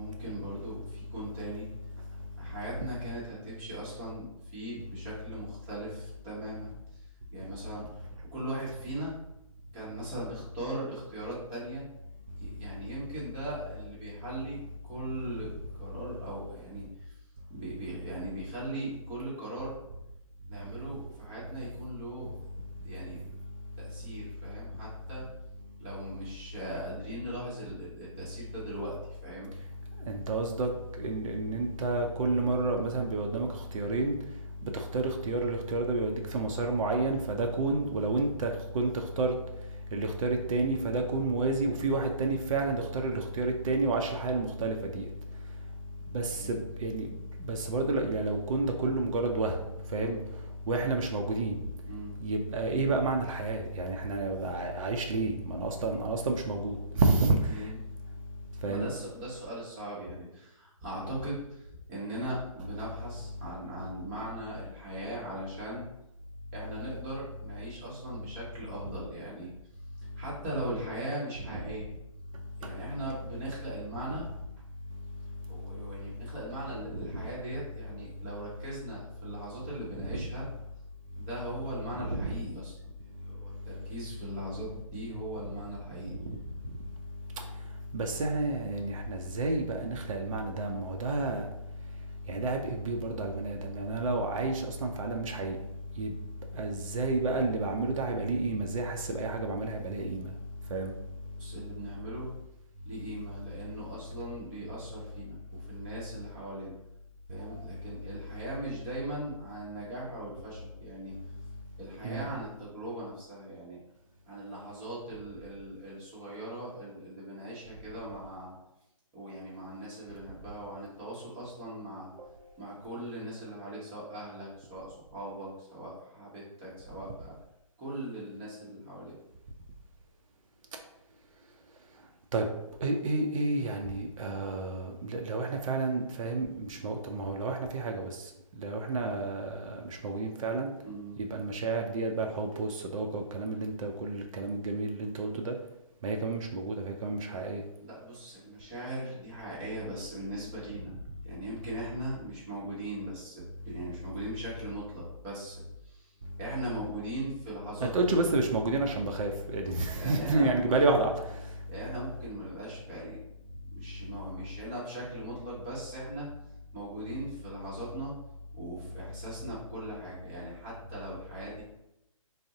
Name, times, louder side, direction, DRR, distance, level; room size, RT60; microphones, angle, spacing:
voice 1, 0.0-1.7 2.4-7.0 7.3-8.0 8.3-9.2 9.7-11.9 12.4-17.1 17.5-19.7 20.5-22.3 22.8-23.3 23.8-25.2 25.8-29.0 29.2-29.5 46.3-46.7 50.0-50.2 51.9-52.2 57.5-57.8 58.6-65.9 66.5-69.5 70.2-71.9 72.6-74.2 75.5-80.5 81.2-86.2 101.4-102.3 102.8-106.7 107.3-111.1 111.8-113.8 114.3-118.5 119.1-122.1 122.6-127.3 127.8-129.1 140.8-141.2 147.3-151.0 151.2-156.1 156.4-158.1 159.9-160.9 161.7-163.2 163.7-166.3 166.7-168.1 168.5-171.6, right 1 dB, 20° right, -6 dB, 0.9 m, -39 dB
voice 2, 30.0-30.7 31.0-34.2 34.7-39.4 39.9-45.1 46.1-47.1 47.4-49.6 49.9-50.2 50.7-51.6 52.2-57.7 58.6-58.9 71.5-71.6 82.0-82.4 86.2-86.4 87.9-91.5 92.3-95.6 96.0-96.1 96.5-100.3 100.7-100.9 107.5-107.6 112.0-112.3 122.2-122.4 132.3-132.5 132.8-138.1 138.6-140.7 141.3-145.6 146.0-147.6 157.8-161.1, right 2 dB, 65° right, 2 dB, 0.4 m, -30 dB
2.5 x 2.0 x 3.6 m, 0.88 s
hypercardioid pair, 150°, 18 cm